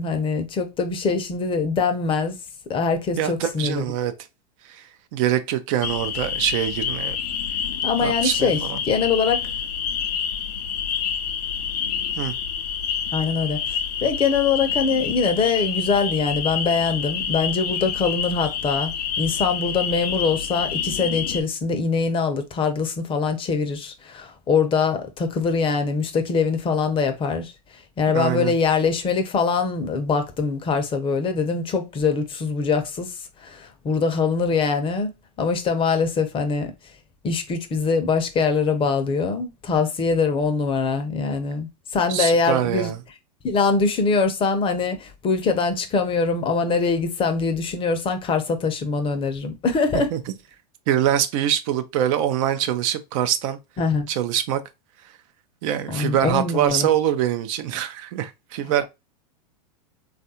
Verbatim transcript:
Hani çok da bir şey şimdi de denmez. Herkes Ya çok tabii canım, sinirli. evet. Gerek yok yani orada şeye girmeye, Ama yani tartışmaya şey falan. genel olarak Hı. aynen öyle. Ve genel olarak hani yine de güzeldi yani ben beğendim. Bence burada kalınır hatta. İnsan burada memur olsa iki sene içerisinde ineğini alır, tarlasını falan çevirir. Orada takılır yani. Müstakil evini falan da yapar. Yani ben böyle Aynen. yerleşmelik falan baktım Kars'a böyle. Dedim çok güzel uçsuz bucaksız. Burada kalınır yani. Ama işte maalesef hani iş güç bizi başka yerlere bağlıyor. Tavsiye ederim on numara yani. Sen de eğer Süper bir ya. plan düşünüyorsan hani bu ülkeden çıkamıyorum ama nereye gitsem diye düşünüyorsan Kars'a taşınmanı öneririm. Freelance bir iş bulup böyle online çalışıp Kars'tan Hı hı. çalışmak. Yani On, fiber on hat varsa numara. olur benim için. Fiber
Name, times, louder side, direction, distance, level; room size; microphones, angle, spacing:
voice 1, 0.0-2.4 2.7-3.8 7.8-8.6 8.8-9.4 13.1-27.5 28.0-33.1 33.4-35.1 35.4-36.7 37.2-42.9 43.4-50.1 53.8-54.1 55.9-56.9, left 5 dB, 25° left, 0.7 m, -23 dB
voice 2, 3.2-4.1 4.7-4.8 5.1-7.2 8.0-8.8 12.2-12.3 28.1-28.5 42.1-43.0 50.1-50.2 50.9-53.6 54.1-54.6 55.6-58.8, right 11 dB, 55° right, 0.6 m, -24 dB
sound 1, 5.8-21.4, left 7 dB, 80° left, 0.5 m, -28 dB
3.3 x 2.4 x 2.7 m
hypercardioid pair, 100°, 20 cm